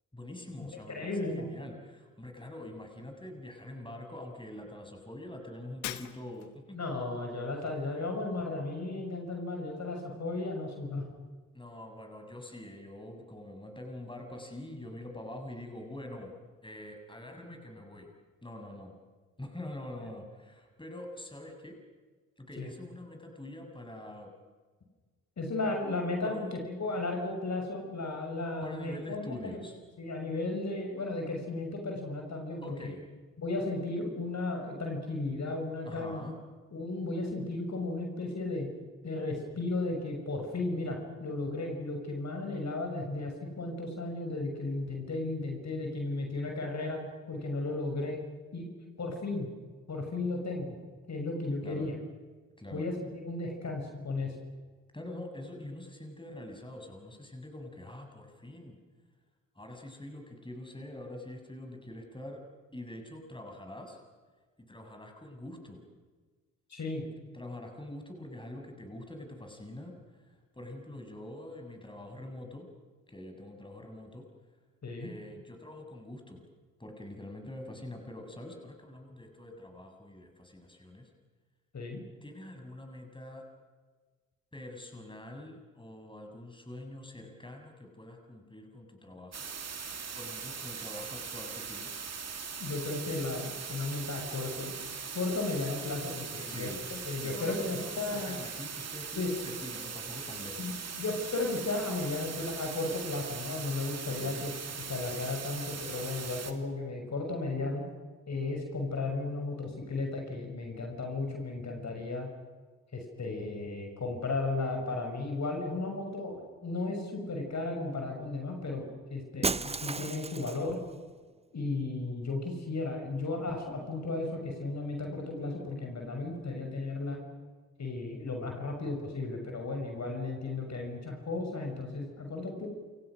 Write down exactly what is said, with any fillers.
Buenísimo, o sea, me parece genial. Hombre, claro, imagínate viajar en barco, aunque la talasofobia la tenemos un poquito. No, yo la ta- yo, yo amo el mar, a mí me encanta el mar, yo talasofobia no sufro. No, bueno, yo sí, eh, yo como me montan en un barco así, yo miro para abajo y digo, bueno, eh, agárreme que me voy. No, no, no. No, no, no, no, no. Pero, ¿sabes qué? Ok, esa es Sí. una meta tuya para, Es la, la meta que ¿cómo? tengo a largo plazo, la, la Para nivel de mejor meta, estudios. sí, a nivel de, bueno, de crecimiento personal también, Ok, porque voy a sentir una tranquilidad, una calma, ajá, un, voy a sentir como una especie de, de respiro de que por fin, mira, lo logré, lo que más anhelaba desde hace cuántos años, desde que lo intenté, lo intenté, de que me metí en una carrera porque no lo logré, y por fin, por fin lo tengo, que es lo que yo quería. claro, Voy a claro. sentir un descanso con eso. Claro, no, eso, y uno se siente realizado, o sea, uno se siente como que, ah, por fin, ahora sí soy lo que quiero ser, ahora sí estoy donde quiero estar, y de hecho trabajarás, y trabajarás con gusto. Sí. Trabajarás con gusto porque es algo que te gusta, que te fascina. Por ejemplo, yo en mi trabajo remoto, que yo tengo un trabajo remoto, Sí, eh, yo trabajo con gusto, porque literalmente me fascina. Pero, ¿sabes? Ahora que hablamos de esto de trabajo y de fascinaciones, sí. ¿tienes alguna meta personal o algún sueño cercano que puedas cumplir con tu trabajo? Por ejemplo, con el trabajo actual que tienes. Yo creo que la, una meta a corto, corto a mediano plazo, porque Sí. yo, eh, yo No, espero que no, no, sí, sí, sea, sí, sí estoy aquí en sí, Argentina, no, tampoco tan lejos. yo espero que sea a mediano plazo, a corto plazo, ¿no? No me gustaría que, que se alargara tanto, pero bueno, ya pongo que de corto a mediano es comprarme una motocicleta que me encanta mucho, me encantaría este, comprarla para mí. Igual es una moto, no es súper cara comparada con demás, pero este, sí tiene su valor. Y yo quisiera, yo as- apunto a eso, a que sea una meta a corto plazo, porque en verdad me gustaría tenerla eh, lo más rápido posible. Pero bueno, igual entiendo que hay muchas cosas, entonces a corto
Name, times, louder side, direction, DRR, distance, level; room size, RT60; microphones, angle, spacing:
voice 1, 0.1-6.8 11.5-16.3 16.6-18.1 18.4-18.9 19.4-21.8 22.4-24.3 26.2-26.5 28.6-29.8 32.6-33.0 35.9-36.3 51.6-51.9 52.6-52.9 54.9-58.8 59.6-62.4 62.7-64.0 64.6-65.8 67.3-72.7 73.1-74.3 75.0-76.4 76.8-81.1 82.2-83.5 84.5-89.5 90.2-92.1 96.4-96.8 97.2-100.8 104.1-104.4, left 1 dB, 10° left, 3 dB, 7.2 m, -45 dB
voice 2, 0.7-1.5 6.7-11.1 19.9-20.0 22.6-22.7 25.4-29.6 30.0-32.9 33.4-36.3 36.7-38.7 39.0-47.0 47.3-48.2 48.5-48.7 49.0-49.5 49.9-50.8 51.1-52.0 52.7-54.3 66.7-67.0 74.8-75.1 81.7-82.0 92.6-94.7 95.1-98.4 99.2-99.3 100.6-104.5 104.9-107.9 108.3-112.3 112.9-118.8 119.1-120.8 121.5-127.2 127.8-132.7, left 2 dB, 45° left, 3 dB, 6.7 m, -34 dB
Shatter, 5.8-6.6, left 16 dB, 75° left, 1.3 m, -40 dB
sound 1, 89.3-106.5, right 6 dB, 40° right, 3.0 m, -40 dB
Shatter 2, 119.4-120.8, right 4 dB, 15° right, 0.7 m, -33 dB
28.5 x 28.0 x 6.4 m, 1.4 s
figure-of-eight pair, 40°, 39 cm